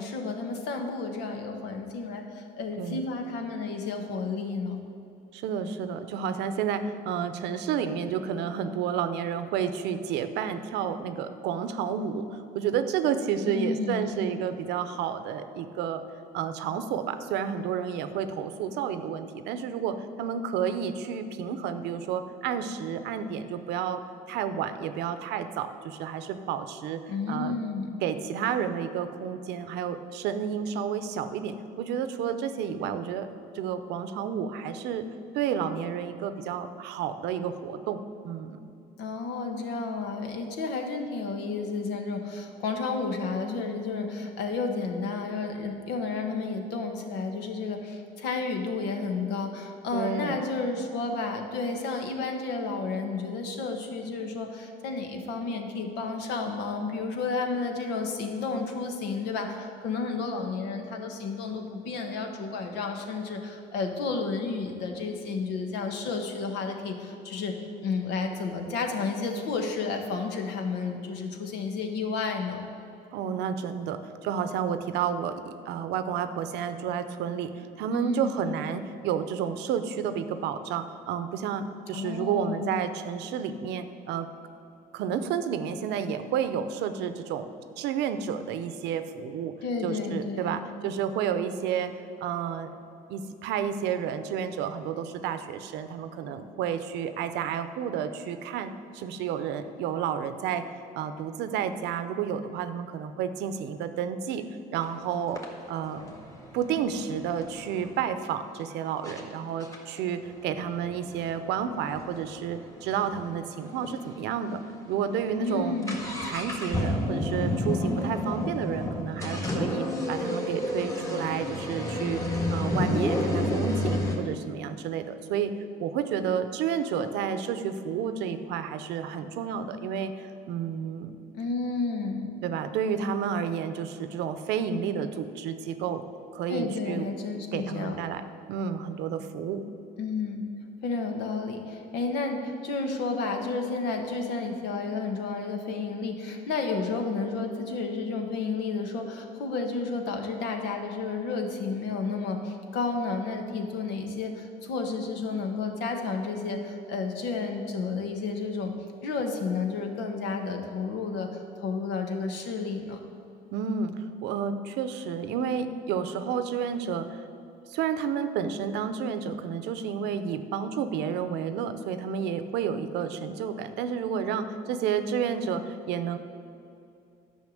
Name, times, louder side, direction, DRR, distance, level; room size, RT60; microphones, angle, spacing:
voice 1, 0.0-4.8 13.5-14.1 27.1-28.0 39.0-67.6 67.8-72.6 77.9-78.5 81.9-82.8 89.6-90.6 115.4-116.0 131.3-132.3 136.5-138.0 140.0-140.4 140.8-158.7 159.0-163.0, left 4 dB, 85° left, 4 dB, 1.3 m, -31 dB
voice 2, 5.3-16.0 16.3-24.0 24.3-27.0 27.3-27.5 28.0-33.3 33.5-35.0 35.3-38.6 49.9-50.4 73.1-77.5 77.8-84.3 84.9-87.5 87.8-89.5 89.8-91.9 92.2-92.7 93.1-100.7 100.9-104.4 104.7-105.4 105.7-106.1 106.5-114.6 114.9-115.8 116.3-122.2 122.5-125.5 125.8-131.1 132.4-136.0 136.3-137.1 137.5-139.6 163.5-167.2 167.7-176.2, right 8 dB, 85° right, 10 dB, 0.7 m, -31 dB
sound 1, 104.8-104.9 105.4-108.0 108.6-108.7 109.1-109.2 109.6-113.3 113.6-113.7 113.8-114.0 114.6-114.7 115.0-124.2, left 1 dB, 20° left, 1.7 m, -30 dB
11.0 x 5.7 x 7.7 m, 2.7 s
cardioid pair, 110°, 17 cm